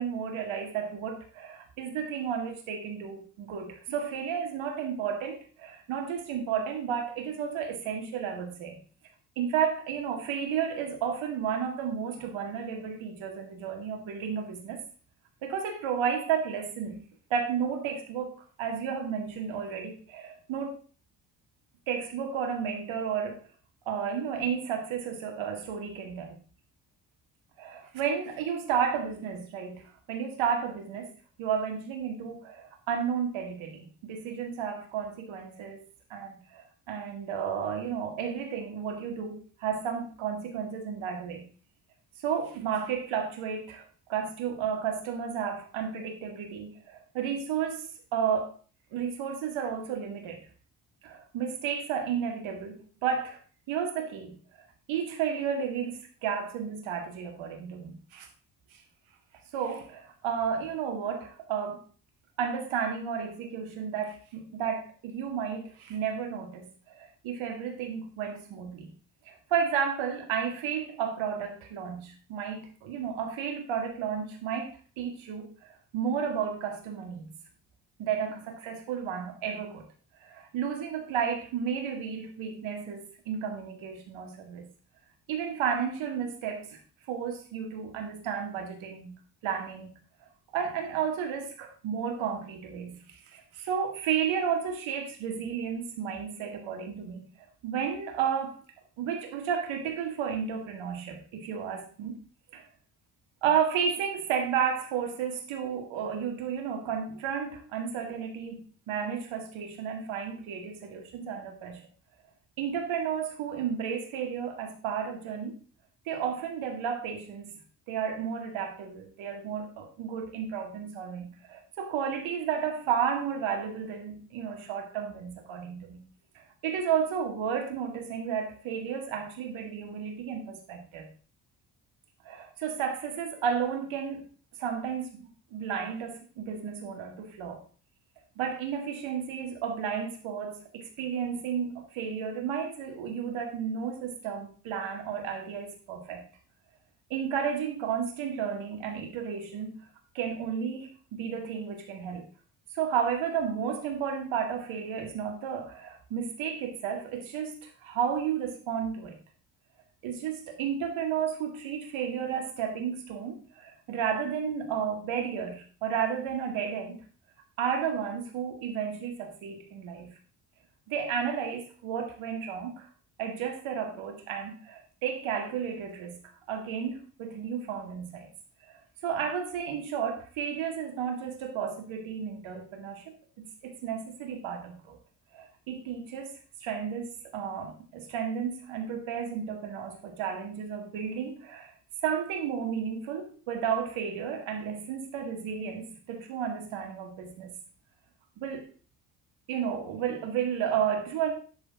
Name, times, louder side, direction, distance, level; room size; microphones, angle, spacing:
voice 1, 0.0-8.8 9.4-14.8 15.4-17.0 17.3-20.8 21.9-23.4 23.9-26.4 27.6-29.8 30.1-31.1 31.4-35.8 36.1-41.5 42.2-43.8 44.1-48.5 48.9-50.4 51.0-53.4 53.7-54.4 54.9-58.3 58.7-58.8 59.5-61.8 62.4-68.9 69.3-75.5 75.9-77.3 78.0-79.9 80.2-84.7 85.3-86.8 87.1-89.2 89.4-89.9 90.5-97.2 97.6-98.6 99.0-102.2 102.5-102.7 103.4-111.8 112.6-115.6 116.1-117.5 117.9-126.0 126.4-131.1 132.2-134.2 134.6-137.6 138.4-146.2 147.1-149.8 150.1-152.3 152.7-159.2 160.0-167.0 167.6-170.1 170.9-172.9 173.2-176.2 176.5-178.3 178.7-185.0 185.3-186.3 186.6-191.7 192.0-197.5 198.4-198.7 199.5-201.3, right 7 dB, 70° right, 2.3 m, -32 dB
10.5 x 8.3 x 3.8 m
hypercardioid pair, 50°, 48 cm